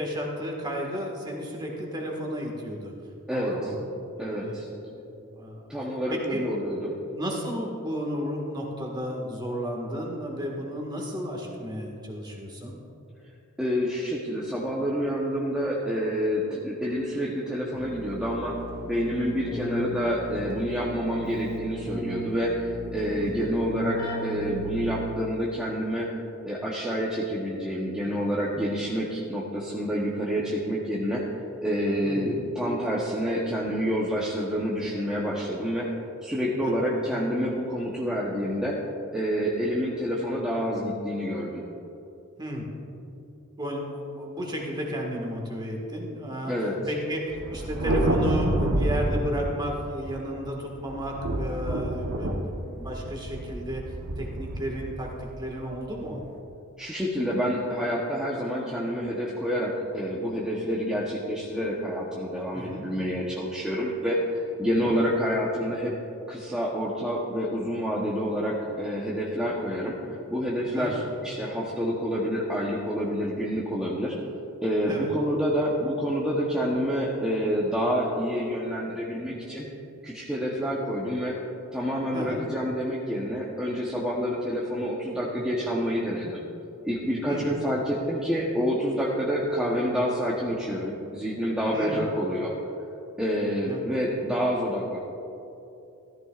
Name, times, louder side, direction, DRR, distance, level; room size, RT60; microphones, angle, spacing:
voice 1, 0.0-2.9 3.3-3.8 4.2-5.7 6.1-6.6 7.1-12.8 23.2-23.5 32.0-32.3 36.6-36.9 42.4-42.7 43.6-46.5 46.9-53.8 54.2-56.2 62.5-62.9 64.8-65.0 70.7-71.1 74.9-75.1 82.1-82.4 87.3-87.6 91.7-92.1 93.7-93.8, equal, 20° right, -1 dB, 1.7 m, -33 dB
voice 2, 4.2-4.7 5.7-6.9 13.6-18.6 18.8-26.1 26.4-31.2 31.6-35.9 36.2-38.8 39.1-41.6 46.5-46.8 56.8-64.2 64.6-65.9 66.3-74.1 74.6-79.7 80.0-81.4 81.7-86.4 86.8-92.5 93.2-95.0, equal, 5° right, -6 dB, 1.0 m, -28 dB
Keyboard (musical), 17.7-25.3, right 1 dB, 90° left, 2.5 m, -37 dB
Thunder, 47.3-50.4 50.9-56.2, right 1 dB, 70° right, 1.0 m, -29 dB
14.0 x 13.5 x 2.5 m, 2.8 s
head